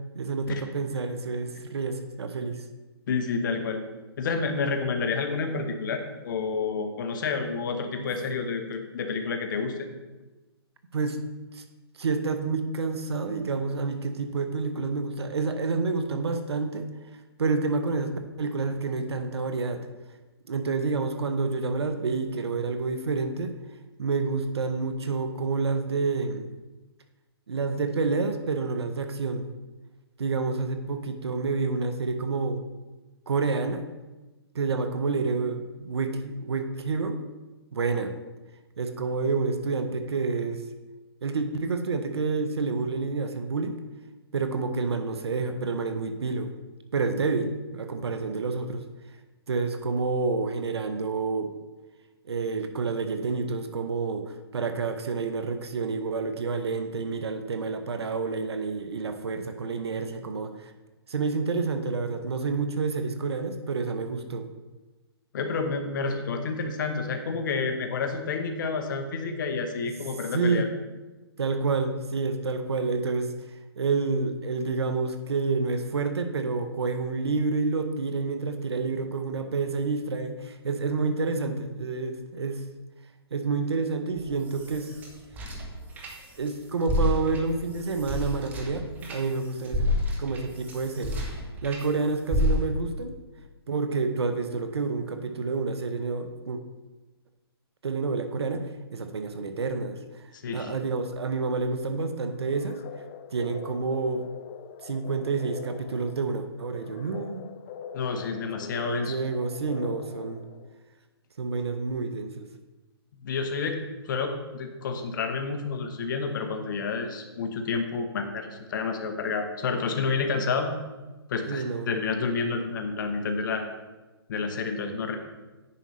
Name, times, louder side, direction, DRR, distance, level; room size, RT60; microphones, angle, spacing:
voice 1, 0.1-2.6 8.0-8.1 10.9-11.2 11.5-11.6 12.0-16.9 17.4-19.9 20.5-23.5 24.0-26.5 27.5-29.5 30.2-32.6 33.3-33.8 34.5-37.2 37.7-38.1 38.8-40.6 41.2-43.7 44.3-46.5 46.9-48.8 49.5-51.5 52.2-60.7 61.1-64.5 69.8-69.9 70.3-70.7 71.4-73.3 73.8-82.6 83.3-84.9 86.4-89.9 90.2-91.2 91.6-93.2 93.7-96.6 97.8-100.2 100.5-102.8 103.3-104.3 104.8-107.5 108.8-110.4 111.4-112.5 121.5-121.9, right 4 dB, 75° right, 8 dB, 0.8 m, -29 dB
voice 2, 3.1-3.8 4.2-9.9 65.3-70.7 100.3-100.8 107.9-109.1 113.2-113.8 114.0-120.7 121.3-123.7 124.3-125.2, left 4 dB, 50° left, 5 dB, 1.0 m, -29 dB
sound 1, 84.2-86.5 86.8-91.9 92.3-93.0, left 1 dB, 10° right, 0.9 m, -30 dB
sound 2, 102.4-110.8, left 7 dB, 25° left, 0.4 m, -43 dB
9.7 x 5.2 x 3.2 m, 1.2 s
hypercardioid pair, 145°, 14 cm